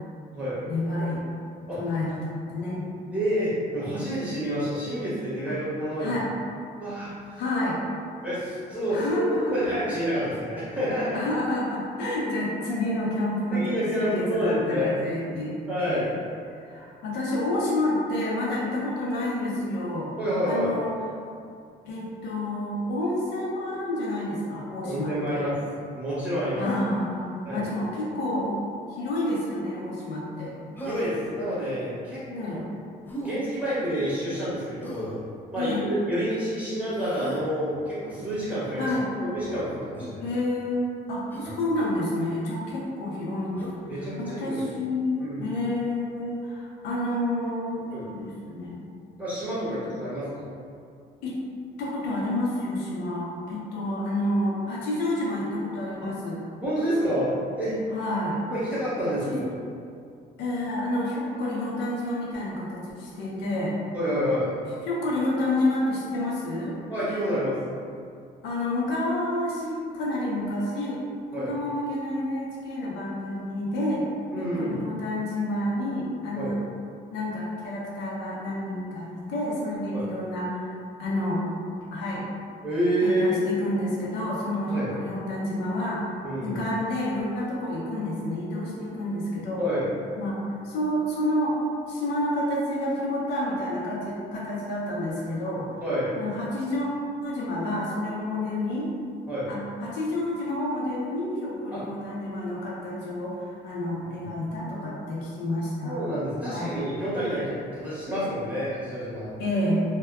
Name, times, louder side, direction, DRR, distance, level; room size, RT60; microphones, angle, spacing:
voice 1, 0.7-1.2 1.8-2.8 6.0-6.3 7.4-7.8 8.9-9.6 11.1-16.1 16.5-20.1 20.5-20.9 21.9-25.4 26.6-28.6 28.9-30.5 32.3-32.7 35.6-35.9 38.8-39.1 40.2-48.8 49.7-49.8 51.2-51.4 51.8-56.4 57.9-58.4 59.1-59.4 60.4-63.7 64.8-66.8 68.4-71.0 71.3-74.0 74.4-76.6 77.1-80.7 81.0-81.4 81.9-82.3 83.0-86.0 86.4-89.6 90.2-90.4 90.6-91.6 91.9-95.7 96.1-96.9 97.2-98.9 99.5-106.0 106.5-106.7 109.4-109.8, left 1 dB, 85° left, -5 dB, 0.6 m, -29 dB
voice 2, 3.1-6.2 6.8-7.4 8.2-11.2 13.5-14.9 15.7-16.1 20.2-20.7 24.8-25.6 25.9-26.6 27.4-27.7 30.8-32.6 33.2-35.2 35.5-38.9 39.3-40.3 41.4-41.5 43.9-44.6 45.2-45.4 47.9-48.1 49.2-50.5 56.0-56.1 56.6-57.8 58.5-59.5 63.9-64.5 66.9-67.6 71.3-71.5 74.3-74.8 76.4-76.5 79.9-80.1 82.6-83.3 84.7-84.9 86.2-86.6 89.6-89.9 95.8-96.1 99.3-99.5 101.7-101.8 105.8-109.3, equal, 10° right, -11 dB, 1.1 m, -28 dB
Human voice, 30.8-31.3 33.1-33.3 34.8-35.3 36.9-37.5 38.8-39.0 39.9-40.2 41.3-41.9 43.6-43.8, equal, 10° left, 0.4 m, -38 dB
2.7 x 2.2 x 2.3 m, 2.3 s
cardioid pair, 110°, 17 cm